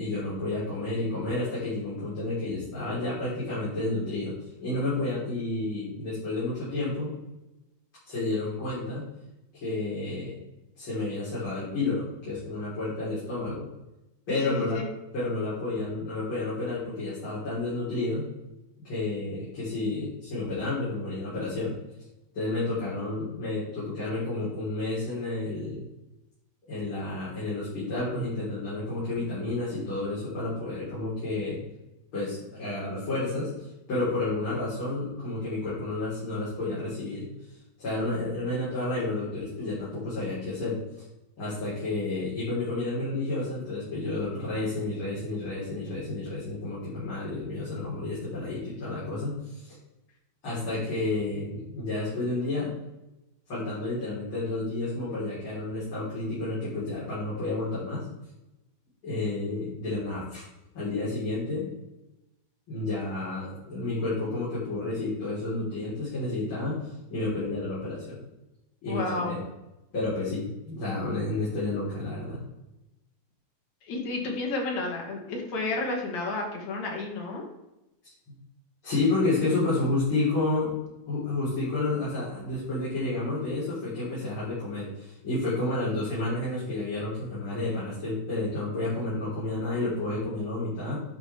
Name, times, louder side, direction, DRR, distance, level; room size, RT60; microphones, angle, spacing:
voice 1, 0.0-4.3 4.6-7.1 8.0-9.1 9.5-10.4 10.8-13.6 14.3-14.8 15.1-18.3 18.8-21.7 22.3-25.8 26.7-31.6 32.1-33.5 33.9-37.3 37.8-40.8 41.4-49.8 50.4-52.7 53.5-58.1 59.0-60.4 60.7-61.7 62.7-66.8 67.1-68.2 68.8-69.4 69.9-72.4 78.0-78.1 78.8-80.7 81.1-91.0, left 2 dB, 35° left, -10 dB, 4.5 m, -30 dB
voice 2, 14.5-14.8 68.9-69.4 73.9-77.4, left 2 dB, 55° left, 0 dB, 3.1 m, -31 dB
11.0 x 7.3 x 3.5 m, 0.94 s
omnidirectional pair, 4.2 m